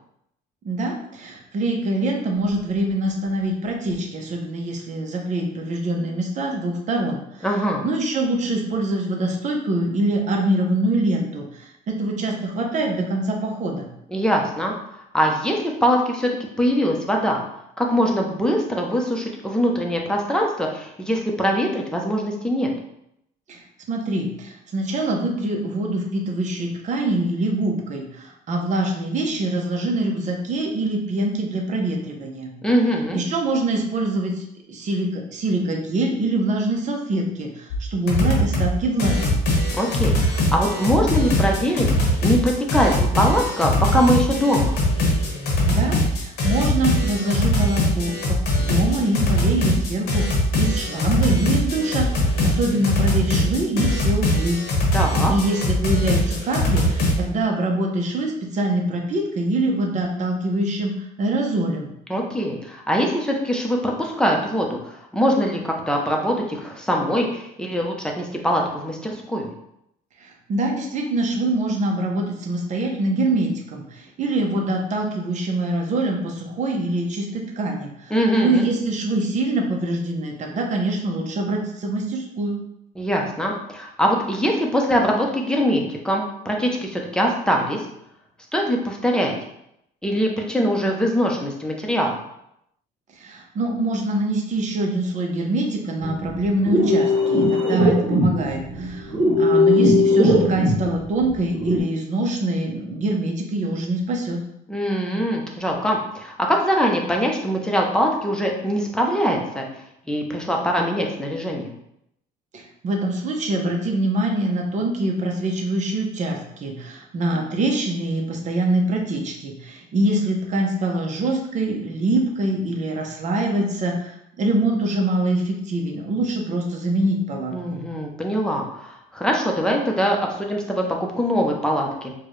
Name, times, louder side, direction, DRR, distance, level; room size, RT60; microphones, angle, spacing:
voice 1, 0.6-7.5 7.8-13.9 23.5-23.6 23.9-32.5 33.1-39.4 45.7-54.7 55.3-61.9 70.2-82.6 93.2-104.4 112.5-127.8, right 1 dB, 45° right, 1 dB, 0.8 m, -24 dB
voice 2, 7.4-7.8 14.1-17.4 17.8-22.7 32.6-33.2 39.7-44.8 54.9-55.3 62.1-69.5 78.1-78.7 83.0-87.8 88.5-89.3 90.0-92.1 104.7-109.7 110.1-111.7 127.5-132.1, equal, 5° left, 0 dB, 0.7 m, -22 dB
sound 1, 37.7-37.8 38.1-38.7 39.0-57.2, left 1 dB, 85° left, 1.1 m, -21 dB
sound 2, 96.0-101.8, left 1 dB, 60° right, 1.2 m, -19 dB
4.6 x 2.3 x 3.2 m, 0.78 s
cardioid pair, 110°, 17 cm